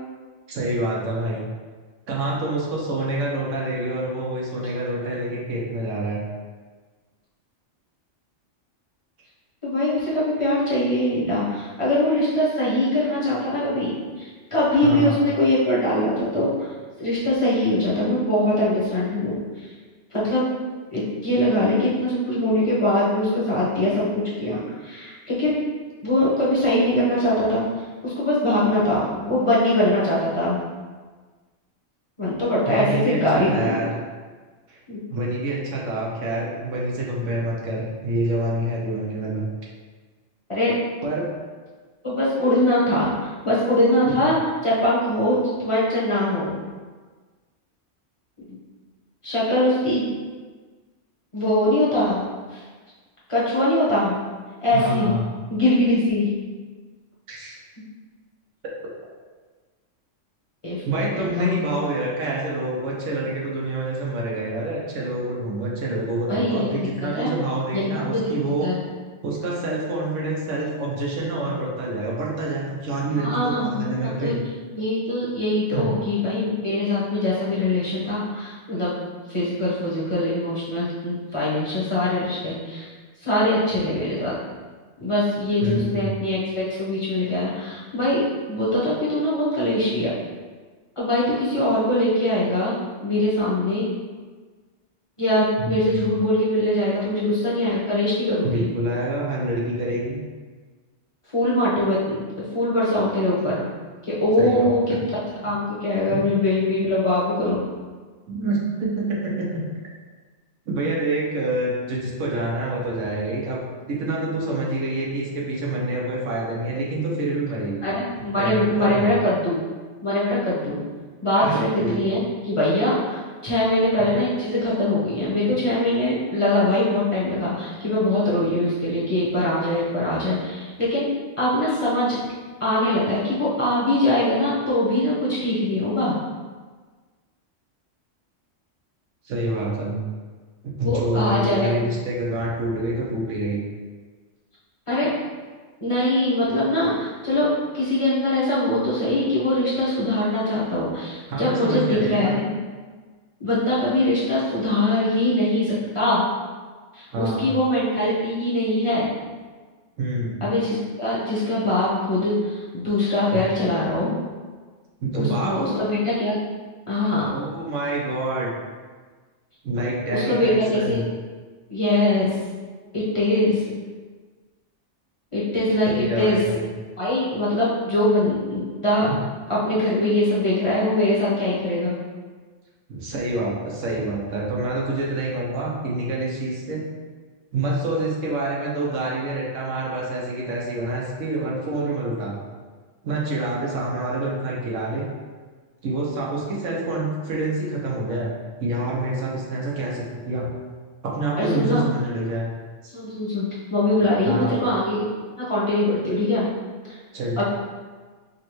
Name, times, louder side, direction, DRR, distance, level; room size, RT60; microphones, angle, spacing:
voice 1, 0.5-1.4 2.1-6.2 14.8-15.2 32.7-33.9 34.7-34.8 35.1-39.4 41.0-41.3 44.0-44.3 54.7-55.2 57.3-57.6 60.8-68.7 69.2-74.4 75.7-75.9 85.6-86.0 95.6-96.1 98.4-100.2 104.4-105.0 106.1-106.2 108.3-109.6 110.7-117.9 118.2-119.1 121.4-122.2 139.2-140.0 140.6-143.6 151.3-152.3 157.1-157.5 160.0-160.4 163.3-163.4 165.0-165.8 167.3-168.5 169.6-171.0 175.9-176.6 179.1-179.2 182.9-186.8 187.5-192.4 193.0-195.0 195.8-200.5 201.0-202.5 202.8-202.9 204.2-204.6 207.1-207.4, right 2 dB, 85° right, -3 dB, 1.2 m, -27 dB
voice 2, 9.6-16.7 17.0-19.4 20.1-20.4 20.9-25.6 26.0-27.7 28.0-30.6 32.2-33.8 34.9-35.0 40.5-40.7 42.0-44.4 44.6-46.5 48.4-48.6 49.2-50.1 51.3-52.2 52.5-52.6 53.3-54.2 54.6-55.1 55.5-56.3 60.6-60.8 61.1-61.5 66.3-67.3 67.7-68.8 73.2-74.3 74.7-78.9 79.3-82.9 83.2-84.3 85.0-90.1 91.0-92.7 93.0-93.9 95.2-98.7 101.3-102.2 102.5-103.7 104.0-105.0 105.4-107.6 117.8-119.6 120.0-120.8 121.2-131.1 131.4-132.2 132.6-136.2 140.8-141.7 144.9-145.1 145.8-147.5 147.7-152.5 153.4-156.2 156.9-159.1 160.4-164.1 165.1-166.4 166.9-167.3 170.1-171.0 171.7-172.4 172.9-173.6 175.3-175.9 176.2-176.4 177.0-179.1 179.5-181.9 201.4-201.8 202.9-205.1 205.4-206.5 206.8-207.0 207.4-207.5, left 1 dB, 30° left, -9 dB, 0.9 m, -22 dB
5.1 x 2.2 x 3.0 m, 1.4 s
omnidirectional pair, 1.3 m